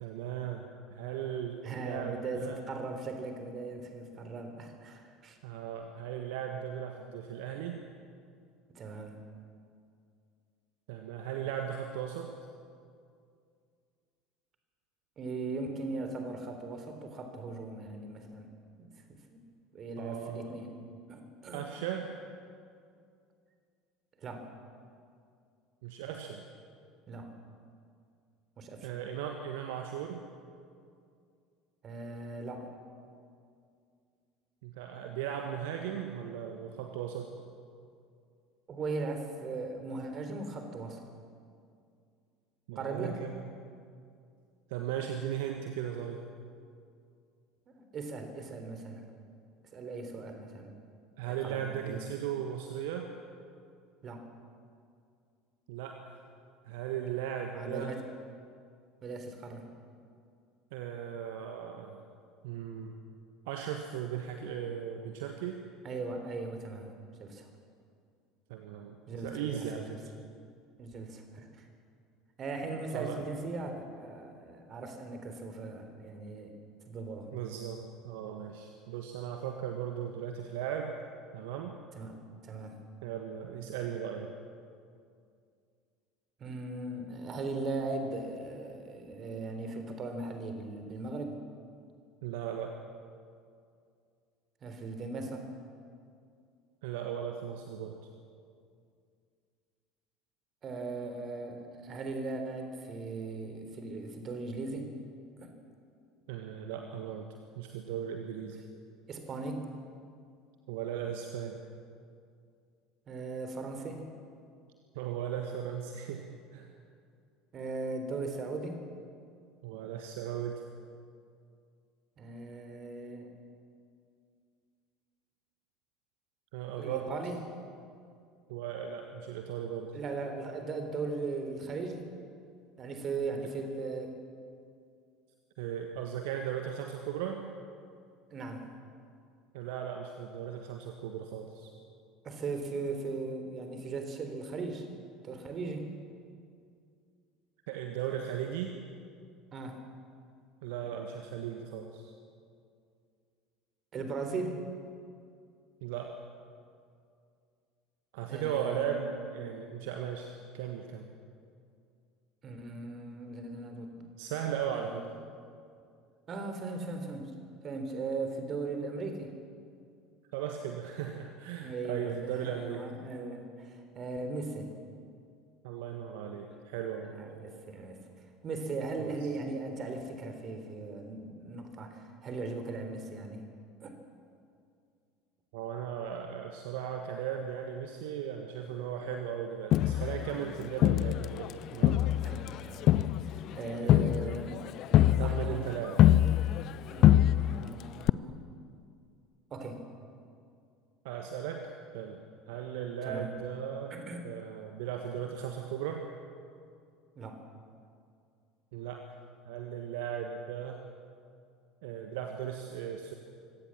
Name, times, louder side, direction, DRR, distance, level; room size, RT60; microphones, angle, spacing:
voice 1, 0.0-2.6 5.4-7.8 10.9-12.3 20.0-20.5 21.5-22.1 25.8-26.4 28.8-30.2 34.6-37.3 42.7-43.4 44.7-46.2 51.2-53.1 55.7-56.2 56.6-58.0 60.7-62.0 62.4-63.0 63.4-65.6 68.5-70.0 72.9-73.2 77.3-80.9 81.3-81.7 83.0-84.3 92.2-92.8 96.8-98.0 106.3-107.3 107.5-108.6 110.7-111.6 114.9-116.2 116.5-116.7 119.6-120.6 126.5-127.1 128.5-130.0 135.6-137.4 139.5-141.7 147.7-148.8 150.6-152.1 155.8-156.2 158.1-161.1 164.2-165.0 170.3-172.8 175.6-177.3 179.0-179.1 185.5-192.0 193.8-194.4 195.2-196.0 201.0-202.2 202.5-204.0 204.2-206.1 208.7-209.0 209.4-210.8 211.8-213.1, right 9 dB, 60° right, 4 dB, 1.4 m, -37 dB
voice 2, 1.6-5.4 8.8-9.2 15.2-18.5 18.8-18.9 19.3-19.4 19.7-20.7 21.1-21.6 24.2-24.5 27.1-27.3 28.6-28.9 31.8-32.7 38.7-41.0 42.8-43.2 47.7-49.0 49.7-50.7 51.2-52.0 54.0-54.3 57.5-58.0 59.0-59.7 65.8-66.9 67.2-67.5 69.1-70.0 70.8-71.7 72.4-76.5 76.9-77.3 82.0-82.8 86.4-91.4 94.6-95.5 100.6-104.9 105.4-105.5 109.1-109.7 113.1-114.0 117.5-118.8 122.2-123.3 126.8-127.4 129.9-132.1 132.8-134.2 138.3-138.7 142.2-145.0 145.2-145.8 149.5-149.8 150.9-151.0 153.9-154.6 158.3-158.9 162.4-163.9 164.7-165.0 166.3-167.3 167.6-169.4 171.6-174.7 176.5-176.6 177.2-178.0 178.4-183.4 183.8-184.0 192.2-192.9 193.3-195.6 196.9-198.4 199.5-199.8 203.0-203.3 203.9-204.2 207.2-207.4, right 3 dB, 35° right, 6 dB, 3.6 m, -38 dB
Crowd, 189.7-191.5 191.8-196.8 197.0-197.7 198.1-198.2, left 13 dB, 45° left, 0.5 m, -24 dB
24.5 x 17.0 x 7.4 m, 2.3 s
figure-of-eight pair, 65°, 0 cm